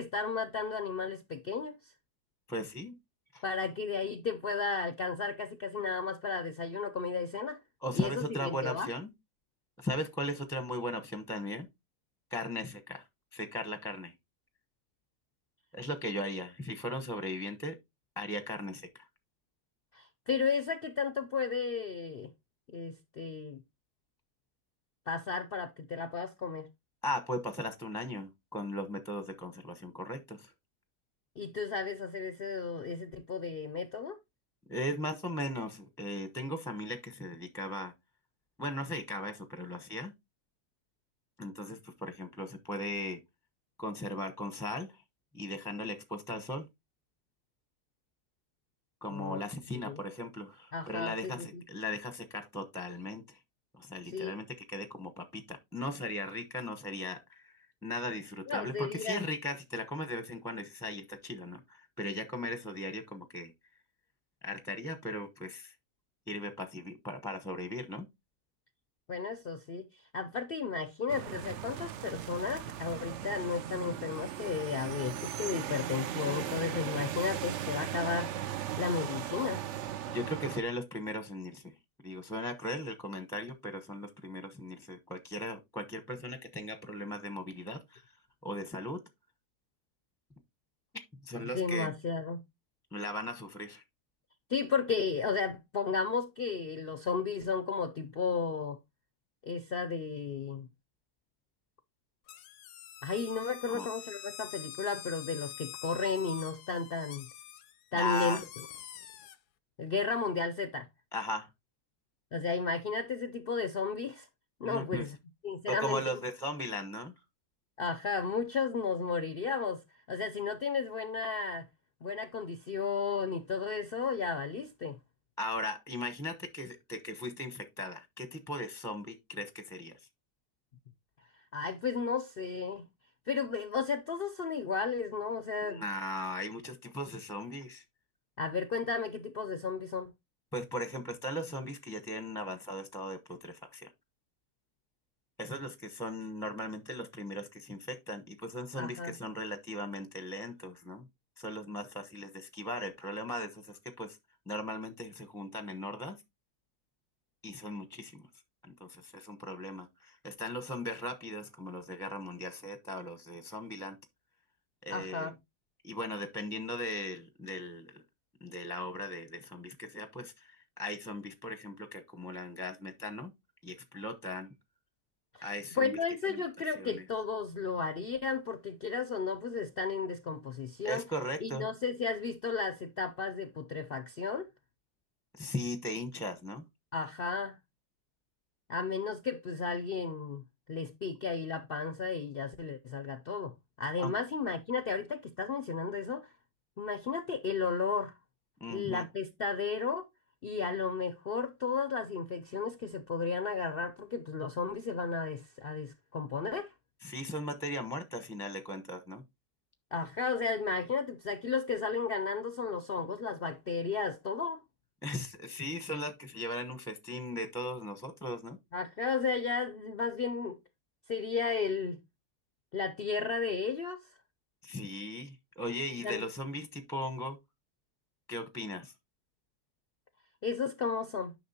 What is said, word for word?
estar matando animales pequeños. Pues sí. Para que de ahí te pueda alcanzar casi casi nada más para desayuno, comida y cena. ¿O sabes otra buena opción? ¿Sabes cuál es otra muy buena opción también? Carne seca. Secar la carne. Es lo que yo haría. Si fuera un sobreviviente, haría carne seca. Pero esa que tanto puede este pasar para que te la puedas comer. Ah, puede pasar hasta un año con los métodos de conservación correctos. ¿Y tú sabes hacer ese, ese tipo de método? Es más o menos. Eh, tengo familia que se dedicaba, bueno, no se dedicaba a eso, pero lo hacía. Entonces, pues, por ejemplo, se puede conservar con sal y dejándola expuesta al sol. Como la cecina, sí. por ejemplo. Ajá, pero la dejas sí, sí. la dejas secar totalmente. O sea, literalmente sí. que quede como papita. No sería rica, no sería nada disfrutable. No, porque sí es rica, si te la comes de vez en cuando dices, ay, está chido, ¿no? Pero ya comer eso diario como que hartaría, pero pues sirve para, para sobrevivir, ¿no? Bueno, eso sí. Aparte, imagínate, o sea, ¿cuántas personas ahorita no están enfermas de diabetes, de hipertensión? Entonces, imagínate, se va a acabar la medicina. Yo creo que serían los primeros en irse. Digo, suena cruel el comentario, pero son los primeros en irse. Cualquiera, cualquier persona que tenga problemas de movilidad o de salud, son los Demasiado. que la van a sufrir. Sí, porque, o sea, pongamos que los zombies son como tipo esa de... Ay, no me acuerdo cómo se llama esta película, pero de los que corren y no están tan, tan ah. lentos. Guerra Mundial Z. Ajá. O sea, imagínate ese tipo de zombies. No, pues, sinceramente. O como los de Zombieland, ¿no? Ajá, muchos nos moriríamos. O sea, si no tienes buena, buena condición y todo eso, ya valiste. Ahora, imagínate que, te, que fuiste infectada. ¿Qué tipo de zombie crees que serías? Ay, pues no sé. Pero, o sea, todos son iguales, ¿no? O sea... No, hay muchos tipos de zombies. A ver, cuéntame qué tipos de zombies son. Pues, por ejemplo, están los zombies que ya tienen un avanzado estado de putrefacción. Esos son los que son normalmente los primeros que se infectan. Y pues son zombies Ajá. que son relativamente lentos, ¿no? Son los más fáciles de esquivar. El problema de esos es que pues normalmente se juntan en hordas y son muchísimos. Entonces es un problema. Están los zombies rápidos como los de Guerra Mundial Z o los de Zombieland. Eh, Ajá. Y bueno, dependiendo de, de, de la obra de, de zombies que sea, pues hay zombies, por ejemplo, que acumulan gas metano y explotan. Bueno, eso yo creo que todos lo harían, porque quieras o no, pues están en descomposición. Es correcto. Y no sé si has visto las etapas de putrefacción. Sí, te hinchas, ¿no? Ajá. A menos que pues alguien les pique ahí la panza y ya se les salga todo. Además, ah. imagínate, ahorita que estás mencionando eso, imagínate el olor, uh-huh. el apestadero. Y a lo mejor todas las infecciones que se podrían agarrar porque pues los zombies se van a, des- a descomponer. Sí, son materia muerta a final de cuentas, ¿no? Ajá, o sea, imagínate, pues aquí los que salen ganando son los hongos, las bacterias, todo. Sí, son las que se llevarán un festín de todos nosotros, ¿no? Ajá, o sea, ya más bien sería el la tierra de ellos. Sí, oye, ¿y de los zombies tipo hongo, qué opinas? ¿Esos cómo son?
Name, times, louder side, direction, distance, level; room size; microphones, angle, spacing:
voice 1, 0.0-1.8 3.4-7.6 7.9-8.9 19.9-22.3 22.7-23.6 25.1-26.7 31.4-34.2 49.1-49.4 49.7-50.0 50.7-51.6 54.1-54.4 58.5-59.2 69.1-78.5 78.8-79.6 91.5-92.4 94.5-98.8 99.4-100.7 103.0-107.3 107.9-108.4 109.8-110.9 112.3-114.3 114.6-115.1 115.4-116.2 117.8-119.8 120.1-121.6 122.0-125.0 131.5-132.9 133.3-135.8 138.4-140.1 148.8-149.1 164.9-165.3 175.3-181.0 181.4-184.5 186.9-187.6 188.7-190.4 190.7-196.3 196.8-198.1 198.7-200.1 200.4-206.7 209.9-214.6 218.7-220.6 221.1-222.0 222.7-224.0 226.0-226.2 230.4-231.3, left 5 dB, 60° left, 0.6 m, -34 dB
voice 2, 2.5-2.9 3.3-3.4 7.8-9.1 9.8-11.7 12.3-13.0 13.3-14.1 15.7-17.8 18.2-19.0 27.0-30.5 34.7-37.9 38.6-40.1 41.4-43.2 43.8-45.0 45.3-46.6 49.0-53.4 53.7-57.5 57.8-63.5 64.4-65.7 66.3-68.1 80.1-81.7 82.0-88.0 88.4-89.0 91.2-91.9 92.9-93.8 103.7-103.9 107.9-108.4 111.1-111.5 114.6-115.1 115.7-117.1 125.4-130.0 135.6-137.8 140.5-143.9 145.4-151.1 151.4-154.2 154.5-156.2 157.4-158.2 158.8-164.0 164.8-165.3 165.8-168.0 168.4-173.3 173.6-174.5 175.4-175.9 176.3-176.4 176.8-177.0 180.8-181.7 185.3-186.6 194.0-194.1 198.6-199.1 207.0-209.2 215.0-218.6 224.6-227.4 228.3-228.9, left 1 dB, 5° left, 0.6 m, -38 dB
sound 1, 71.1-80.6, right 10 dB, 65° right, 0.7 m, -38 dB
sound 2, 102.3-109.4, left 12 dB, 85° left, 1.2 m, -46 dB
10.0 x 6.0 x 2.8 m
omnidirectional pair, 1.7 m